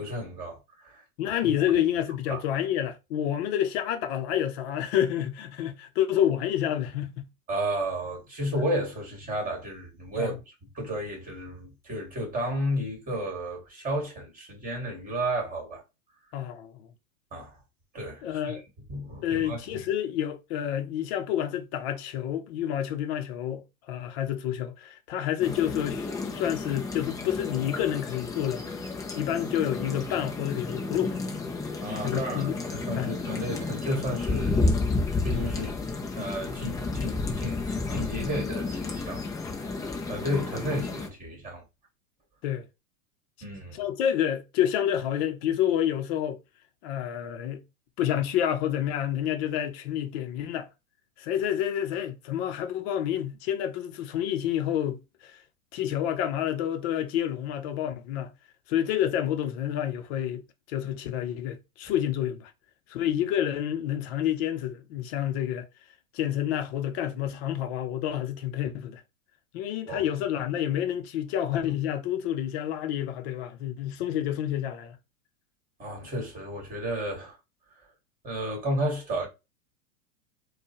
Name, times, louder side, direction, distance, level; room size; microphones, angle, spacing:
voice 1, 0.0-1.0 1.4-1.5 2.3-2.4 7.5-10.3 10.7-15.8 17.3-17.5 17.9-18.6 18.9-19.8 31.8-34.6 35.1-35.8 36.1-39.3 39.6-41.6 43.4-43.8 69.9-70.0 75.8-77.4 78.2-79.3, equal, 20° right, 2.4 m, -32 dB
voice 2, 1.2-7.3 8.5-8.6 10.2-10.4 16.3-16.9 18.2-18.6 19.2-28.8 29.1-31.2 32.0-32.5 32.9-33.1 42.4-42.7 43.7-46.4 46.8-47.6 48.0-50.7 51.2-55.4 55.7-58.3 58.7-62.5 62.9-65.7 66.1-69.0 69.5-75.0, left 10 dB, 45° left, 0.8 m, -29 dB
sound 1, 25.4-41.1, left 3 dB, 10° left, 0.5 m, -31 dB
4.3 x 2.3 x 3.1 m
hypercardioid pair, 110°, 43 cm